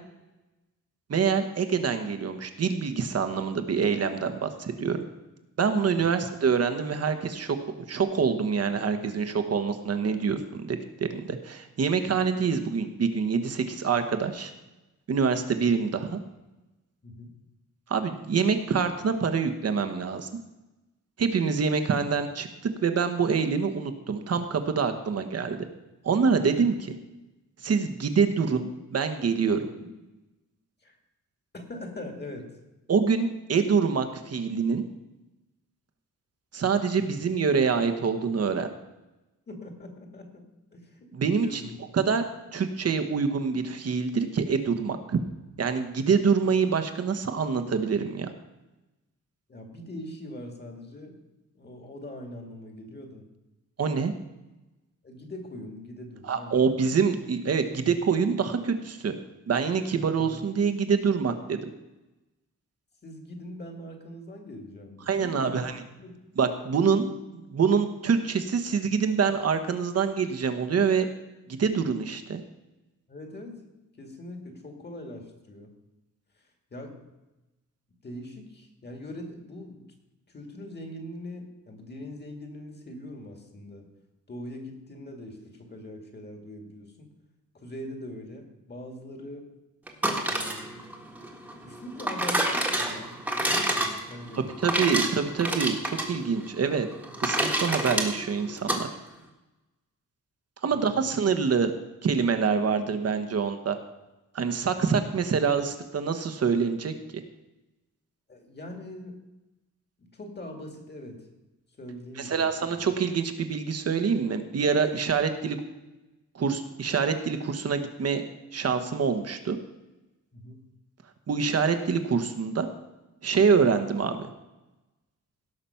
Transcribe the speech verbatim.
Meğer Ege'den geliyormuş. Dil bilgisi anlamında bir eylemden bahsediyorum. Ben bunu üniversitede öğrendim ve herkes şok, şok oldum yani herkesin şok olmasına ne diyorsun dediklerinde. Yemekhanedeyiz bugün bir gün yedi sekiz arkadaş. Üniversite birim daha. Abi yemek kartına para yüklemem lazım. Hepimiz yemekhaneden çıktık ve ben bu eylemi unuttum. Tam kapıda aklıma geldi. Onlara dedim ki siz gide durun ben geliyorum. Evet. O gün e-durmak fiilinin sadece bizim yöreye ait olduğunu öğren. Benim için o kadar Türkçe'ye uygun bir fiildir ki e-durmak. Yani gide durmayı başka nasıl anlatabilirim ya? Ya bir değişiği var sadece. O, o da aynı anlama geliyor da. O ne? E, gide koyun, gide dur. Aa, o bizim, evet gide koyun daha kötüsü. Ben yine kibar olsun diye gide durmak dedim. Siz gidin ben arkanızdan geleceğim. Aynen abi hani. Bak bunun bunun Türkçesi siz gidin ben arkanızdan geleceğim oluyor ve gide durun işte. Evet evet kesinlikle çok kolaylaştırıyor. Ya değişik yani yöre bu kültürün zenginliğini yani bu dilin zenginliğini seviyorum aslında. Doğuya gittiğinde de işte çok acayip şeyler duyabiliyorsun. Kuzeyde de öyle. Bazıları Tabii tabii, tabii tabii. Çok ilginç. Evet, ıslıkla haberleşiyor insanlar. Ama daha sınırlı kelimeler vardır bence onda. Hani saksak mesela ıslıkla nasıl söylenecek ki? Yani çok daha basit evet. Söyleyeyim. Mesela sana çok ilginç bir bilgi söyleyeyim mi? Bir ara işaret dili kurs işaret dili kursuna gitme şansım olmuştu. Hı hı. Bu işaret dili kursunda şey öğrendim abi.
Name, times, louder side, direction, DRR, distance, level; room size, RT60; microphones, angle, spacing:
voice 1, 1.1-5.0 5.6-7.6 7.9-14.5 15.1-16.2 17.9-20.3 21.2-25.6 26.0-26.9 27.6-29.7 32.9-34.8 36.5-38.7 41.1-41.6 41.9-45.2 45.6-48.3 53.8-54.1 56.2-59.1 59.5-61.7 65.1-65.8 66.4-67.1 67.3-71.1 71.5-72.4 94.4-96.9 97.2-98.9 100.6-101.7 102.0-103.8 104.3-106.9 112.2-115.6 116.3-118.2 118.5-119.6 121.3-122.7 123.2-124.3, right 5 dB, 50° right, 8 dB, 1.2 m, -26 dB
voice 2, 31.5-32.5 36.9-37.2 39.5-40.4 40.7-41.8 49.5-51.2 51.5-53.3 55.0-56.8 60.0-60.1 63.0-65.6 66.0-66.2 66.8-66.9 73.1-73.6 74.0-75.7 76.4-77.0 78.0-79.8 80.3-83.9 84.3-87.1 87.5-89.5 90.3-90.9 91.6-94.7 100.7-101.1 108.3-109.2 110.0-111.3 111.8-112.5 112.8-112.9 120.3-120.6, left 1 dB, 30° left, 3 dB, 2.2 m, -42 dB
sound 1, 89.9-98.8, right 1 dB, 5° right, 1.5 m, -29 dB
17.5 x 6.0 x 5.7 m, 1.0 s
wide cardioid pair, 150°, 32 cm